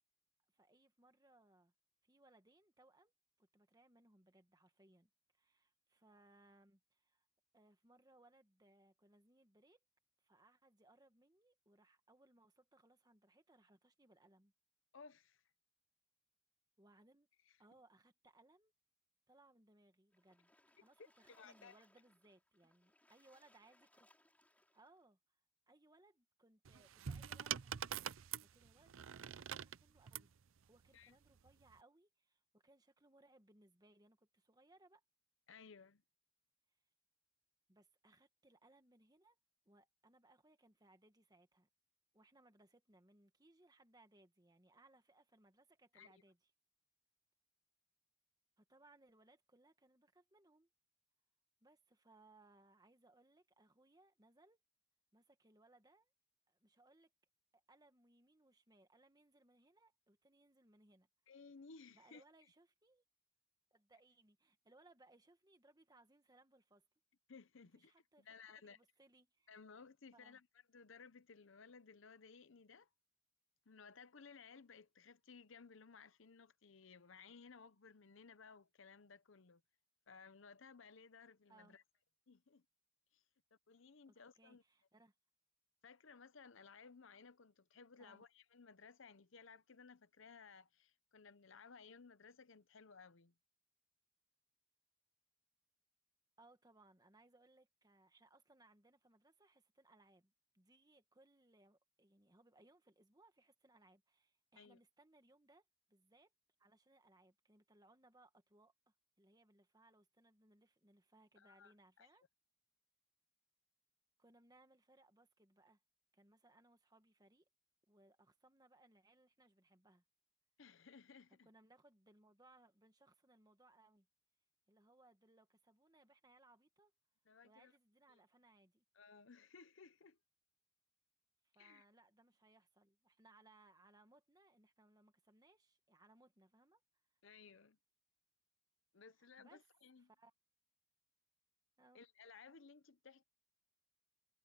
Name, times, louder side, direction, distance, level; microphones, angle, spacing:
voice 1, 0.5-1.7 2.0-3.1 3.4-7.3 7.5-9.8 10.2-14.5 16.8-17.3 17.6-18.7 19.3-20.5 20.8-24.1 24.7-25.2 25.7-28.1 28.4-30.3 30.6-35.0 37.7-39.4 39.7-41.7 42.1-46.4 48.6-50.7 51.6-54.6 55.1-56.1 56.5-57.1 57.5-61.1 61.9-63.0 63.7-66.9 67.7-68.2 68.6-69.5 70.1-70.4 81.5-81.8 84.1-85.1 88.0-88.2 96.4-106.3 106.6-112.2 114.2-115.8 116.1-117.5 117.9-120.0 121.4-124.1 124.7-126.9 127.4-128.8 131.4-136.8 139.4-139.6 140.0-140.3 141.8-142.0, right 2 dB, 20° right, 1.6 m, -69 dB
voice 2, 14.9-15.4 17.5-17.6 20.8-20.9 21.3-21.7 30.9-31.2 35.5-36.0 45.9-46.2 61.3-62.2 67.3-67.9 68.2-68.8 69.5-72.9 73.7-79.6 80.1-81.8 82.3-82.6 83.1-83.2 83.7-84.6 85.8-93.3 104.6-104.8 111.4-112.1 120.6-121.5 127.3-127.7 128.1-128.2 128.9-130.2 131.6-131.8 137.2-137.8 138.9-140.1 141.9-143.2, left 5 dB, 65° left, 0.8 m, -60 dB
Splash splatter, 20.1-25.0, left 1 dB, 5° left, 5.1 m, -73 dB
sound 1, 26.6-30.3 31.4-31.8, right 9 dB, 75° right, 0.5 m, -45 dB
head